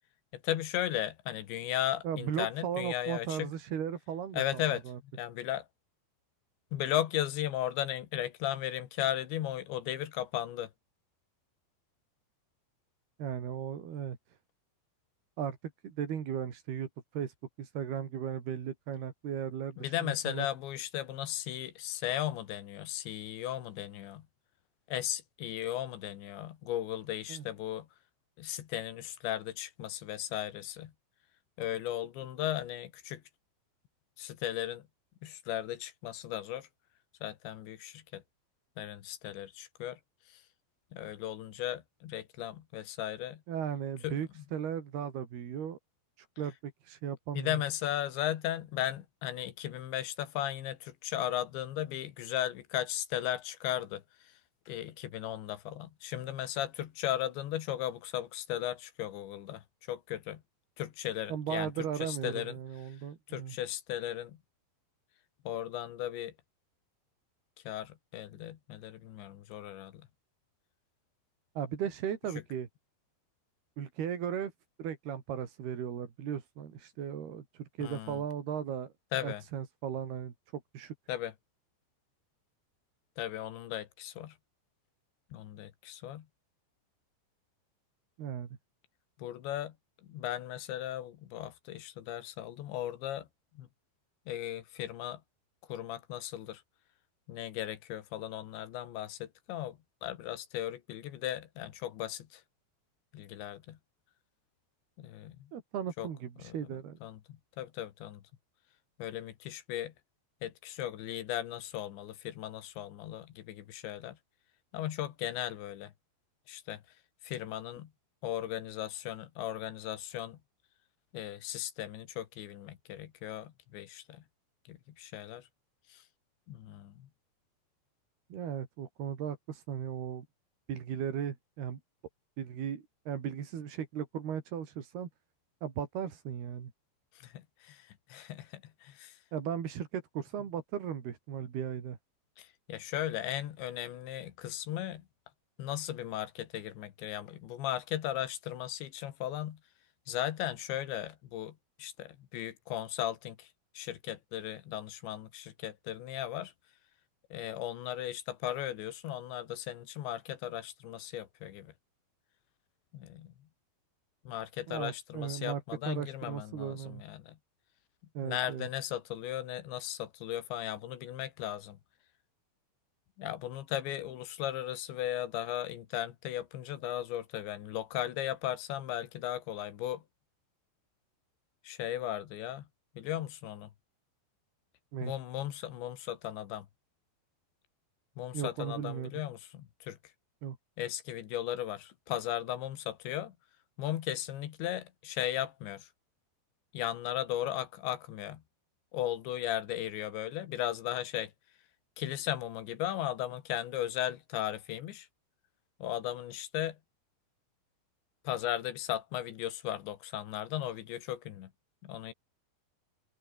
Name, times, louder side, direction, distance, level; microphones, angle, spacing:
voice 1, 0.4-3.5 4.3-4.8 5.1-5.7 6.7-10.7 19.8-24.2 24.9-27.9 28.4-30.9 31.6-33.2 34.2-34.8 35.2-36.7 37.2-38.2 38.8-40.0 40.9-43.4 44.0-44.4 47.4-54.0 54.7-59.6 59.9-60.4 60.8-61.7 62.0-62.6 63.3-64.4 65.5-66.3 67.7-70.1 77.8-78.2 79.1-79.4 81.1-81.3 83.2-84.3 85.3-86.3 89.2-89.7 90.1-93.3 93.6-93.7 94.3-95.2 95.7-96.6 97.3-102.4 103.1-103.8 105.0-105.5 106.0-106.1 106.4-106.6 107.0-108.2 109.0-109.9 110.4-114.2 114.7-115.9 116.5-116.8 117.2-117.9 118.2-120.4 121.1-124.2 124.7-125.4 125.9-126.0 126.5-127.1 137.2-139.1 142.4-145.1 145.6-149.6 150.1-153.5 153.8-156.5 157.3-161.7 162.9-163.3 164.3-167.4 168.2-171.8 173.2-180.0 181.7-182.7 183.0-183.7 185.0-186.7 188.2-190.0 190.8-193.4 193.8-195.9 196.7-198.4 198.9-201.3 202.0-205.1 205.8-206.8 208.3-211.5 211.8-212.1, left 12 dB, 85° left, 4.0 m, -36 dB
voice 2, 2.0-5.0 13.2-14.2 15.4-15.6 15.8-20.5 27.3-27.4 43.5-45.8 46.2-47.6 61.3-63.6 71.6-72.7 73.8-74.5 74.8-78.9 79.2-80.9 88.2-88.6 105.5-107.0 128.3-130.3 130.7-131.8 132.4-135.1 135.6-136.7 139.3-142.0 164.7-167.0 168.1-168.7 184.9-185.1 188.3-189.1 190.4-190.6, right 8 dB, 65° right, 4.7 m, -37 dB
omnidirectional pair, 5.1 m